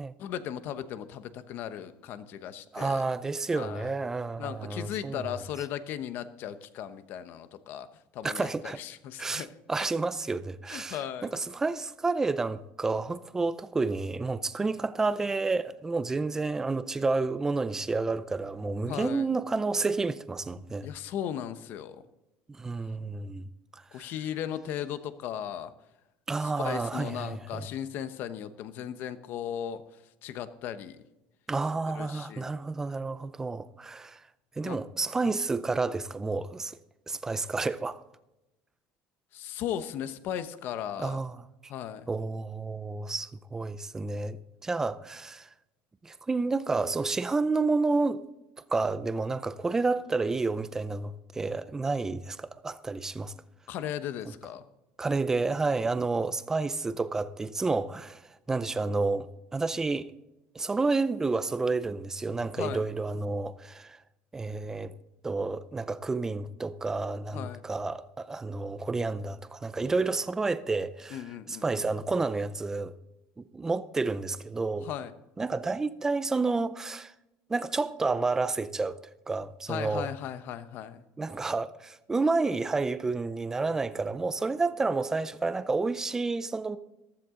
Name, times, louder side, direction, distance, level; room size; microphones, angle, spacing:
voice 1, 0.2-3.1 3.5-3.9 4.4-7.9 8.1-9.5 10.7-11.3 18.9-19.3 20.8-22.0 23.9-25.7 26.4-29.8 30.2-31.0 31.9-32.5 34.6-34.8 35.2-35.3 39.3-41.2 41.7-42.1 53.7-54.7 62.6-62.9 67.3-67.6 71.1-71.8 74.8-75.1 79.7-81.0, left 10 dB, 45° left, 1.0 m, -37 dB
voice 2, 2.7-5.4 8.2-8.8 9.2-20.9 22.5-24.1 26.3-27.7 31.5-34.2 34.6-36.8 37.1-38.0 41.0-41.4 42.1-45.5 46.0-48.2 48.7-53.3 55.0-58.2 58.5-59.3 59.5-60.1 60.5-64.0 64.3-64.9 65.2-72.9 73.4-74.9 75.4-77.1 77.5-79.0 79.3-80.1 81.2-86.8, right 3 dB, 10° right, 0.5 m, -30 dB
14.5 x 13.5 x 3.8 m
cardioid pair, 165°, 5 cm